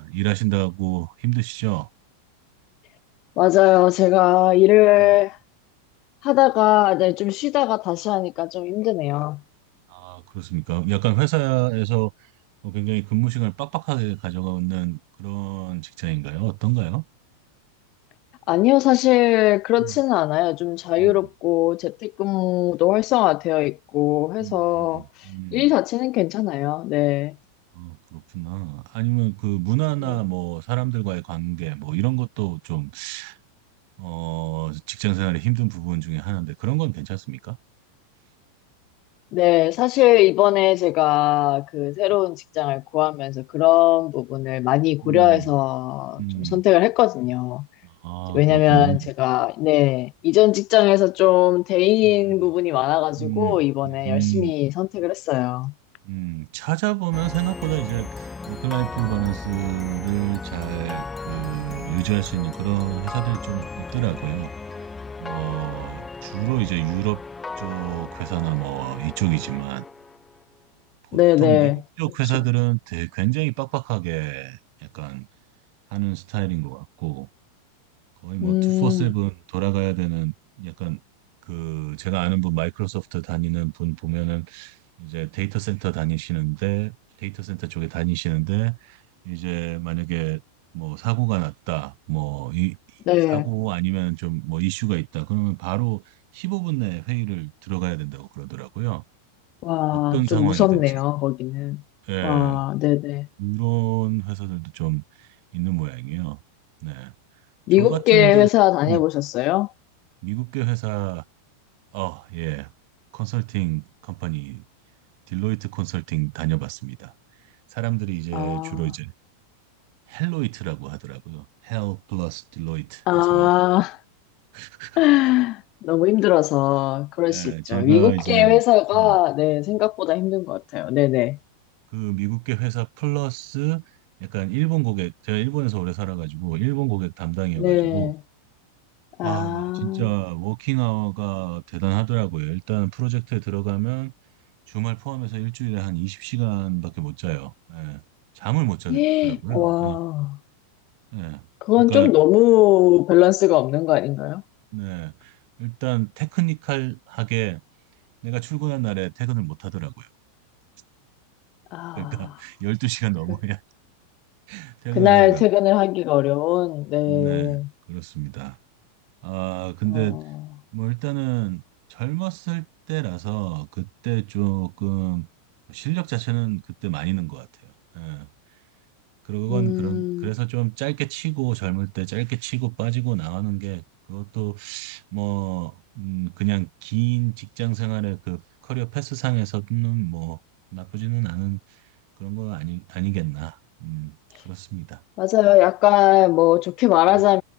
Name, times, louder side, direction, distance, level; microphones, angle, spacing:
voice 1, 0.0-1.9 9.9-12.1 12.6-17.0 19.8-20.0 21.0-21.2 24.4-25.7 27.8-33.4 34.0-37.6 45.0-45.5 46.2-46.6 48.0-49.1 52.4-52.5 53.2-54.5 56.1-64.5 65.2-67.2 67.6-69.8 71.4-71.7 72.0-75.3 75.9-77.3 78.2-81.0 81.5-89.0 89.2-90.4 90.7-92.8 93.3-96.0 96.3-99.0 99.9-100.8 102.1-102.6 103.4-105.0 105.5-106.4 106.8-107.1 107.8-108.5 108.9-109.0 110.2-111.2 111.9-112.7 113.1-114.6 115.3-117.1 117.7-119.1 120.1-123.5 124.5-125.0 127.3-128.6 128.9-129.2 131.9-133.8 134.2-138.1 139.2-144.1 144.7-148.0 148.4-150.0 151.1-151.4 151.9-152.1 154.7-155.3 155.6-157.6 158.2-160.1 162.0-163.6 164.5-165.4 167.1-167.6 167.9-168.6 169.2-170.2 170.7-171.6 171.9-175.3 175.7-177.5 177.9-178.3 179.3-183.8 184.1-190.4 190.7-191.6 192.2-194.2 194.4-195.0 197.1-197.3, right 31 dB, 45° right, 0.6 m, -26 dB
voice 2, 3.4-5.4 6.2-9.4 18.5-25.0 25.5-27.3 39.3-47.7 48.3-55.7 71.1-71.8 78.4-79.1 93.1-93.5 99.6-101.8 102.2-103.3 107.7-109.7 118.3-118.9 123.1-124.0 125.0-131.4 137.6-138.2 139.2-140.1 148.9-150.4 151.6-154.4 161.7-162.3 164.9-167.7 169.9-170.2 179.5-180.3 195.2-197.4, left 19 dB, 40° left, 0.4 m, -19 dB
sound 1, 57.1-70.4, left 4 dB, 10° left, 1.8 m, -35 dB
figure-of-eight pair, 90°, 0 cm